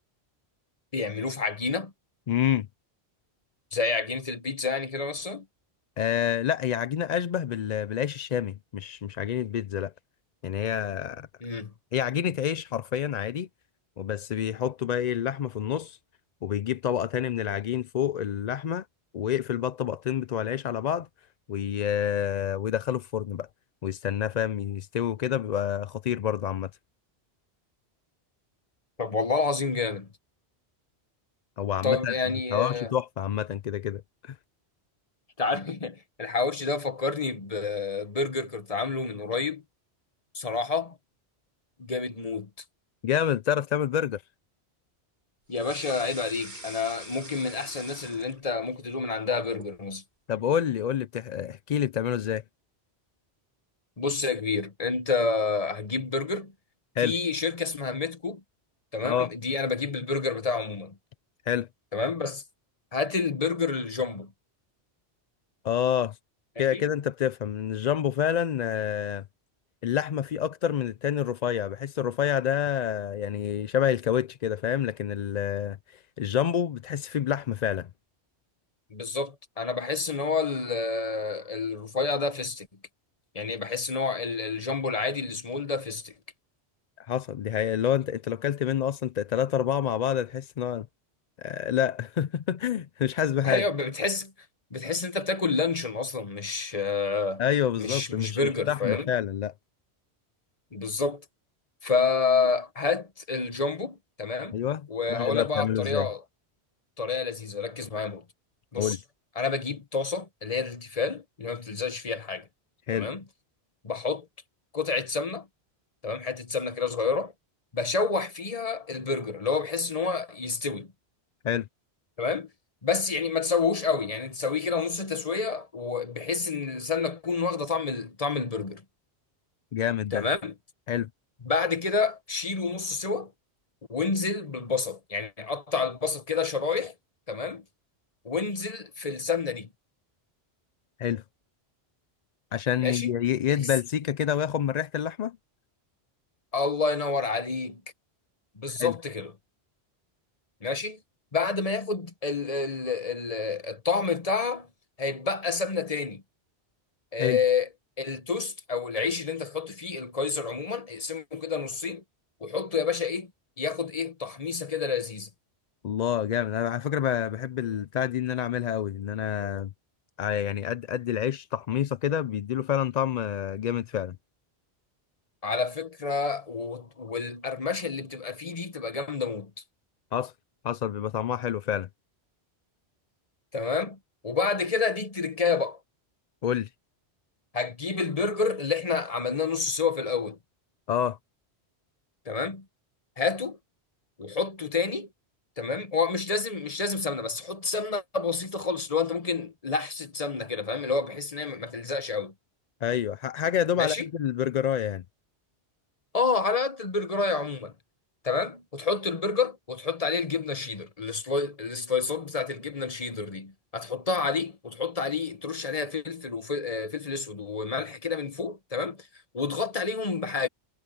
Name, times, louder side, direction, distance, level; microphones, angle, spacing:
voice 1, 0.9-1.9 3.7-5.4 11.4-11.7 29.0-30.1 31.8-32.9 35.4-39.6 40.3-41.0 41.8-42.5 45.5-50.0 54.0-56.5 57.0-58.4 58.9-60.9 61.9-62.4 62.9-64.3 66.6-66.8 78.9-82.7 83.3-86.1 93.4-94.3 94.7-97.4 97.8-99.1 100.7-101.2 101.8-104.6 104.9-106.2 107.0-108.2 108.7-109.0 109.4-112.5 112.9-113.2 113.8-114.3 114.7-115.5 116.0-117.3 117.7-120.9 122.2-122.5 122.8-128.8 130.1-130.5 131.4-133.3 133.9-136.9 137.3-137.6 138.2-139.7 142.8-143.1 143.6-143.7 146.5-147.8 148.6-149.3 150.6-151.0 151.3-154.7 155.0-156.2 157.1-157.7 158.0-162.0 162.4-163.3 163.6-165.3 175.4-179.5 183.5-184.0 184.2-185.8 187.5-190.4 192.3-192.6 193.2-193.6 194.2-195.1 195.6-202.3 203.8-204.1 206.1-207.7 208.2-219.1 219.3-220.5, left 4 dB, 35° left, 1.2 m, -29 dB
voice 2, 2.3-2.7 6.0-9.9 10.4-11.3 11.9-13.5 14.0-16.0 16.4-18.9 19.1-21.1 21.5-23.5 23.8-26.7 31.6-32.1 32.5-34.4 43.0-44.2 50.3-52.4 57.0-57.2 59.0-59.3 61.5-61.7 65.6-66.2 66.6-69.2 69.8-77.9 87.0-90.9 91.4-93.6 97.4-99.5 104.5-104.8 105.1-106.1 108.8-109.0 112.9-113.1 121.4-121.7 129.7-130.2 130.9-131.1 141.0-141.2 142.5-145.4 148.8-148.9 157.2-157.4 165.8-169.7 170.2-174.2 180.1-180.3 180.6-181.9 186.4-186.7 190.9-191.2 202.8-205.0, left 9 dB, 55° left, 0.5 m, -28 dB
sound 1, 45.5-48.7 49.1-49.8, right 2 dB, 70° right, 5.7 m, -44 dB
omnidirectional pair, 1.1 m